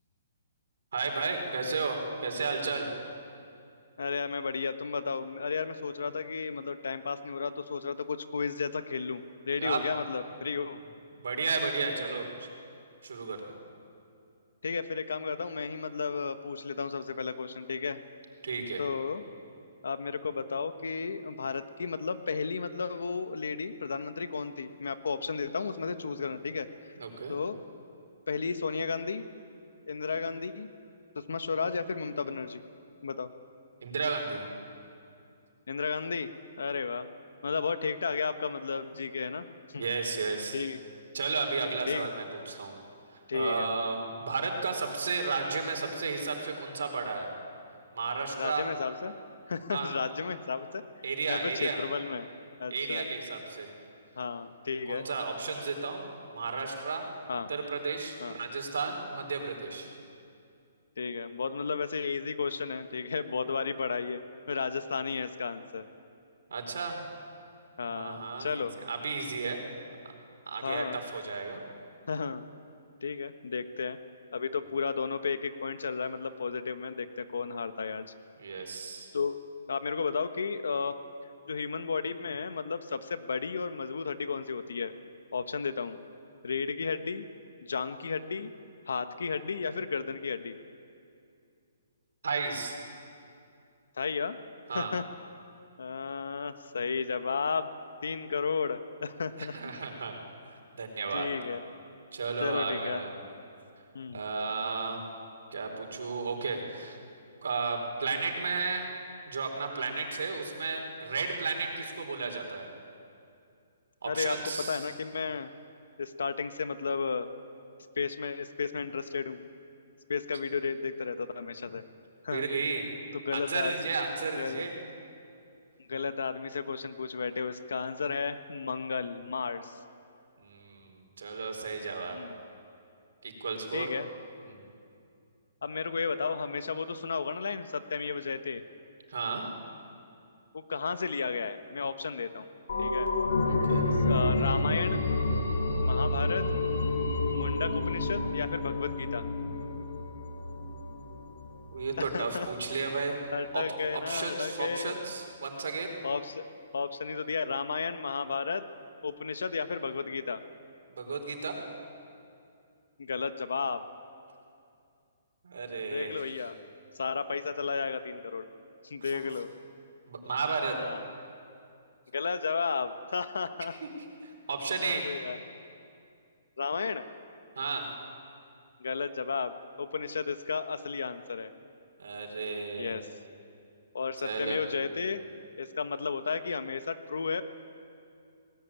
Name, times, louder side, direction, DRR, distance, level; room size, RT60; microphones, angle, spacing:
voice 1, 0.9-2.9 9.6-9.9 11.2-12.5 13.0-13.5 18.4-18.8 27.0-27.3 33.8-34.4 39.8-40.6 41.1-42.7 43.3-47.3 47.9-48.7 49.7-49.9 51.0-51.8 52.7-53.7 54.9-57.1 57.5-59.9 66.5-67.1 67.8-69.6 70.5-71.6 78.4-79.1 92.2-92.8 94.7-94.9 99.4-100.1 100.8-101.3 102.1-103.2 104.1-105.0 105.5-107.0 107.4-108.9 109.3-112.7 114.0-114.9 122.3-122.8 123.3-124.7 130.4-132.2 133.2-133.9 134.5-134.6 139.1-139.5 143.4-143.9 151.7-153.2 153.5-153.6 153.9-155.9 160.9-161.6 165.4-166.2 169.0-169.1 170.1-170.8 173.8-173.9 174.2-175.1 177.6-177.9 182.0-182.9 184.2-184.6, right 4 dB, 80° right, 3 dB, 4.2 m, -33 dB
voice 2, 4.0-10.8 14.6-18.0 18.8-19.2 19.8-26.7 27.3-27.6 28.3-29.2 29.9-30.7 31.1-32.6 33.0-33.3 35.7-36.3 36.6-37.1 37.4-39.4 39.7-39.8 40.5-40.8 41.9-42.1 43.3-43.7 48.4-49.1 49.5-50.8 51.3-52.3 52.6-53.0 54.2-55.0 57.3-57.5 58.2-58.4 61.0-64.2 64.5-65.8 67.8-68.7 70.6-71.0 72.1-72.4 73.0-74.0 74.3-78.1 79.1-79.4 79.7-80.9 81.5-84.9 85.3-86.0 86.4-87.2 87.6-88.5 88.9-90.5 94.0-94.4 94.7-95.0 95.8-97.7 98.0-99.5 101.1-101.6 102.4-103.0 103.9-104.2 114.0-114.4 114.7-115.5 116.0-117.3 118.0-119.4 120.1-121.8 122.2-122.5 123.1-123.7 124.4-124.6 125.8-129.8 132.1-132.4 133.7-134.1 135.6-138.6 140.5-142.5 142.8-143.1 144.1-145.0 145.8-146.5 147.3-149.2 152.0-152.5 153.3-155.0 156.0-156.4 156.7-158.6 159.0-160.4 163.0-163.8 165.9-166.5 166.9-168.5 168.8-169.5 170.8-171.0 172.1-173.7 174.7-175.4 176.6-177.0 178.8-181.5 182.8-183.1 183.9-185.2 185.6-187.4, left 5 dB, 90° left, 10 dB, 1.3 m, -33 dB
sound 1, 142.7-152.0 152.4-152.5, left 2 dB, 75° left, 2.3 m, -29 dB
19.5 x 19.0 x 8.8 m, 2.5 s
hypercardioid pair, 175°, 0 cm